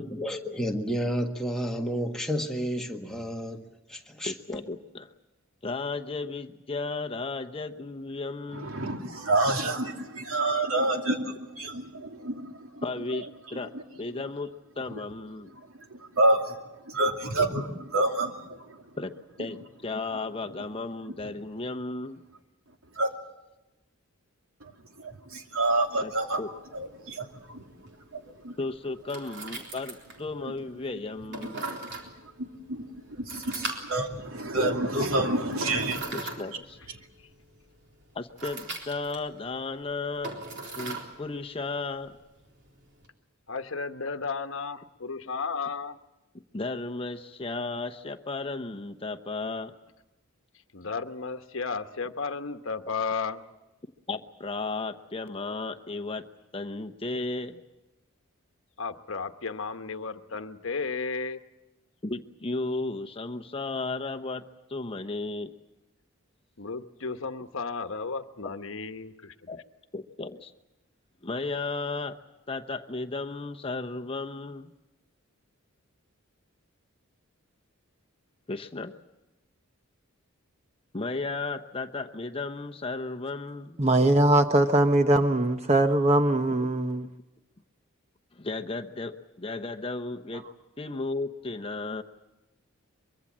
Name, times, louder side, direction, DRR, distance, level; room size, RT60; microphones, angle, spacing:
voice 1, 0.0-3.6 3.9-4.3, equal, 5° left, 1 dB, 1.6 m, -31 dB
voice 2, 4.2-5.1 5.6-8.8 12.8-13.2 13.5-14.5 14.8-15.5 19.0-19.1 19.4-22.2 26.0-26.1 26.4-26.5 28.6-31.6 36.1-36.8 38.1-40.4 40.8-42.2 46.5-49.7 54.1-56.2 56.5-57.6 62.0-65.5 69.5-69.6 69.9-70.5 71.2-72.2 72.5-74.7 78.5-78.9 80.9-83.8 88.3-90.4 90.8-92.0, left 3 dB, 25° left, 6 dB, 0.9 m, -34 dB
voice 3, 8.5-12.9 15.6-16.6 16.8-18.8 22.9-23.1 24.6-24.7 25.0-26.4 26.7-28.5 31.4-31.8 32.4-36.1, right 2 dB, 75° right, 3 dB, 2.7 m, -29 dB
sound 1, 25.6-43.1, right 2 dB, 55° right, 3.9 m, -42 dB
voice 4, 43.5-46.0 50.7-53.4 58.8-61.4 66.6-69.3, left 4 dB, 65° left, 9 dB, 1.1 m, -33 dB
voice 5, 83.8-87.1, right 1 dB, 30° right, 7 dB, 0.8 m, -21 dB
24.0 x 23.0 x 7.5 m, 1.0 s
head